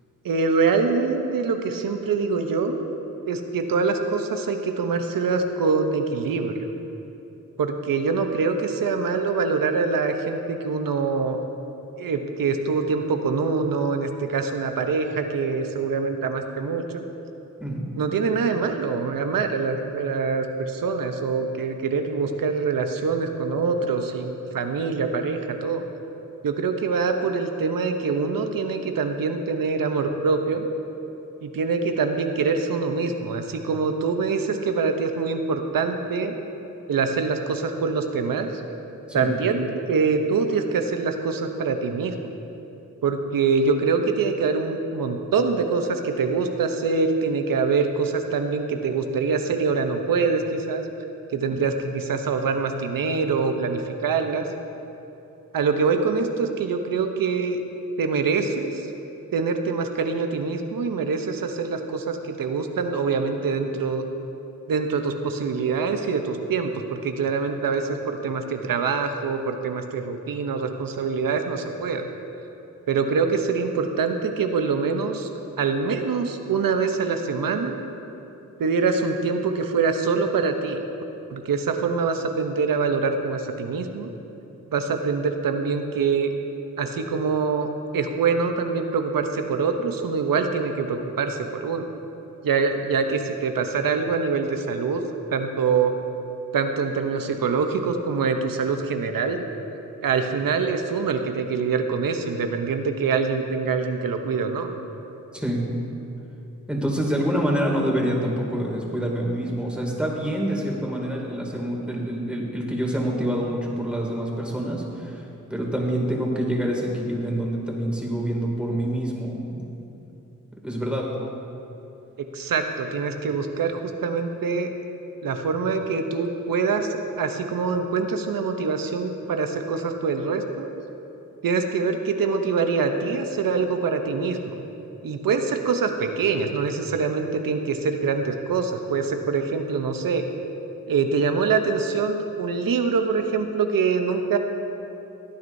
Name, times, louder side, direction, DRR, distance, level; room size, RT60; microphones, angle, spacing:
voice 1, 0.2-2.8 3.3-6.5 7.6-11.4 12.0-17.0 18.0-25.8 26.4-30.7 31.4-36.3 36.9-38.5 39.1-42.2 43.0-50.8 51.3-54.4 55.5-57.6 58.0-58.7 59.3-64.0 64.7-72.1 72.9-75.3 75.6-77.8 78.6-80.8 81.3-84.1 84.7-86.3 86.8-91.8 92.4-95.0 95.3-95.9 96.5-99.4 100.0-104.7 122.3-124.7 125.2-130.7 131.4-134.5 135.0-140.2 140.9-144.4, right 5 dB, 85° right, 6 dB, 0.8 m, -24 dB
voice 2, 106.7-115.2 115.5-119.6 120.6-121.0, equal, 5° right, -2 dB, 2.4 m, -26 dB
16.5 x 9.4 x 2.7 m, 2.9 s
cardioid pair, 60°, 33 cm